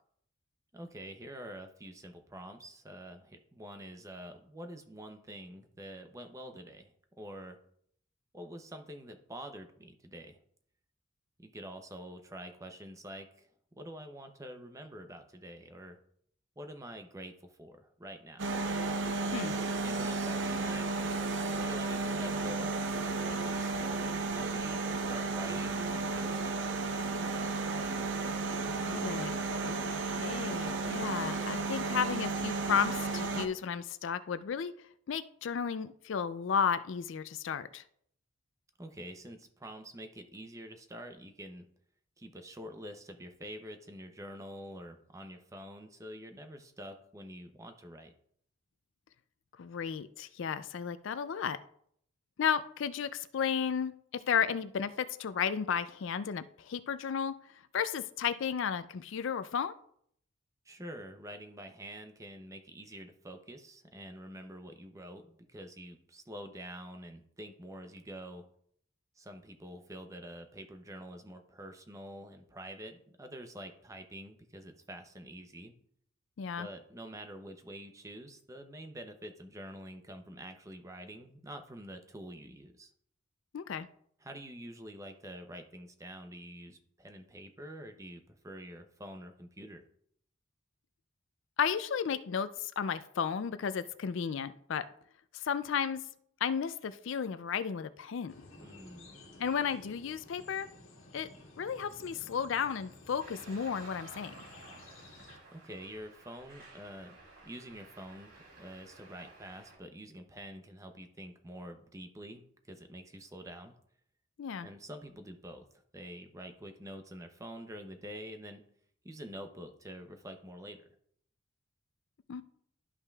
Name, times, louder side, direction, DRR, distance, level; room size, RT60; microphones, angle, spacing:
voice 1, 0.7-7.6 8.3-10.4 11.4-13.5 13.8-16.0 16.6-18.6 19.3-21.1 21.5-22.8 23.0-26.6 38.8-41.7 42.2-48.1 60.6-68.5 69.2-75.7 76.6-82.9 84.2-89.8 98.6-99.1 105.5-107.2 107.4-108.3 108.6-113.7 114.6-115.7 115.9-118.6 119.0-120.9, equal, 15° right, 6 dB, 0.6 m, -47 dB
sound 1, 18.4-33.5, right 3 dB, 65° right, 0.6 m, -33 dB
voice 2, 28.8-29.3 29.6-34.7 35.1-37.8 49.6-51.6 52.4-57.4 57.7-59.8 76.4-76.7 83.5-83.9 91.6-94.9 95.3-96.0 96.4-98.3 99.4-100.7 101.1-101.3 101.6-104.3 114.4-114.7 122.3-122.4, left 7 dB, 70° left, 13 dB, 0.4 m, -33 dB
sound 2, 98.3-105.4, left 2 dB, 85° left, 1.7 m, -54 dB
Traffic noise roadway noise, 103.2-109.8, right 2 dB, 85° right, 2.2 m, -54 dB
12.0 x 5.6 x 2.3 m, 0.67 s
head